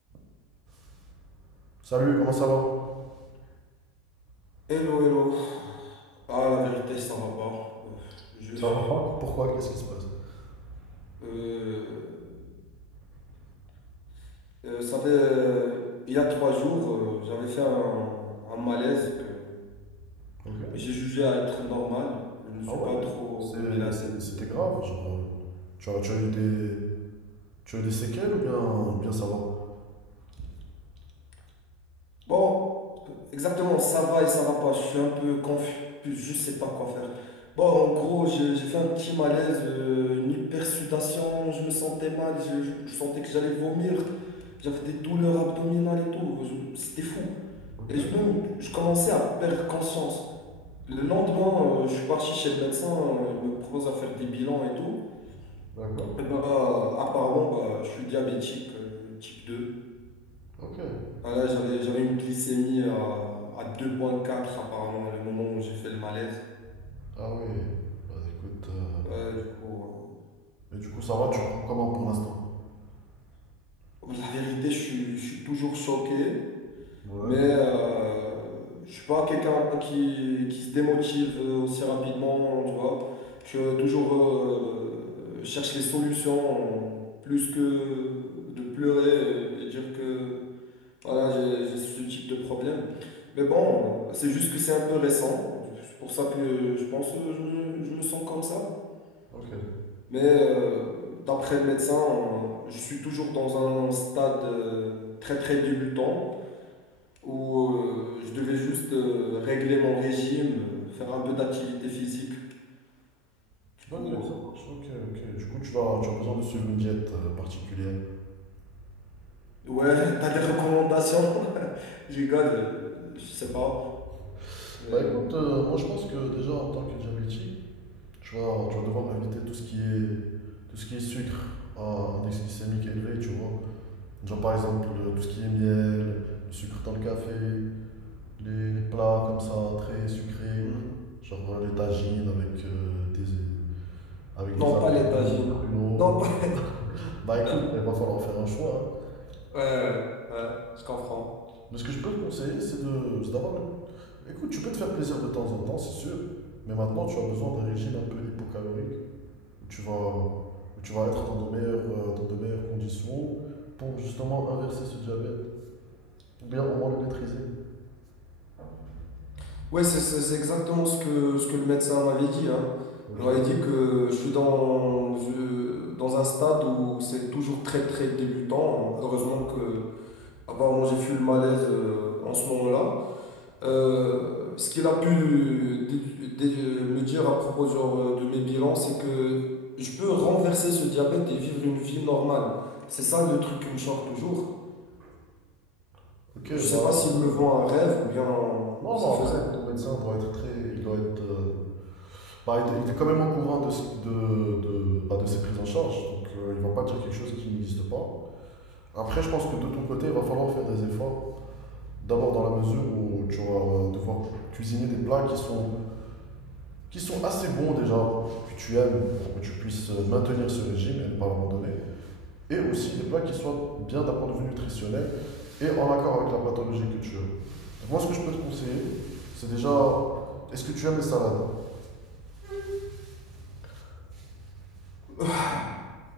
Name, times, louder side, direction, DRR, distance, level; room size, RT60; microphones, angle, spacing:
voice 1, 1.8-3.0 8.6-10.5 11.3-11.4 20.4-20.8 22.7-23.1 23.4-25.4 25.8-26.9 27.7-29.6 30.4-30.5 47.7-48.1 48.7-48.8 50.6-50.7 55.7-56.3 60.6-61.0 67.1-67.8 68.0-69.1 70.7-72.4 77.0-77.4 99.3-99.7 113.9-118.1 123.4-123.6 124.1-127.6 128.2-130.3 130.7-140.8 141.2-146.2 146.5-149.5 151.7-156.3 156.7-159.0 159.6-160.4 160.7-165.5 166.4-167.5 168.6-169.7 173.1-173.4 184.2-184.4 195.0-195.1 196.3-197.5 198.8-216.5 216.9-222.1 222.5-232.0 232.4-233.8 234.1-234.3, right 2 dB, 30° right, 0 dB, 0.5 m, -29 dB
voice 2, 4.7-6.0 6.3-8.7 11.2-12.4 14.6-19.5 20.7-24.1 32.3-32.6 33.1-35.8 36.0-44.1 44.6-47.3 47.9-50.2 50.9-55.0 56.2-59.7 61.2-66.4 69.0-70.1 71.3-71.5 74.0-76.4 77.2-83.0 83.4-90.4 91.0-92.9 93.3-95.6 96.0-98.7 100.1-106.2 107.2-112.4 114.0-114.4 119.6-123.8 124.8-125.1 140.6-140.9 144.6-145.5 146.0-146.6 147.5-147.6 149.5-150.5 150.9-151.3 161.1-161.2 169.7-172.7 173.2-179.8 180.5-182.9 183.6-189.4 189.8-192.5 192.9-194.4 196.5-198.8 199.2-199.3 235.2-235.7, left 3 dB, 45° left, 0 dB, 0.5 m, -27 dB
3.2 x 2.1 x 3.7 m, 1.4 s
supercardioid pair, 150°, 0 cm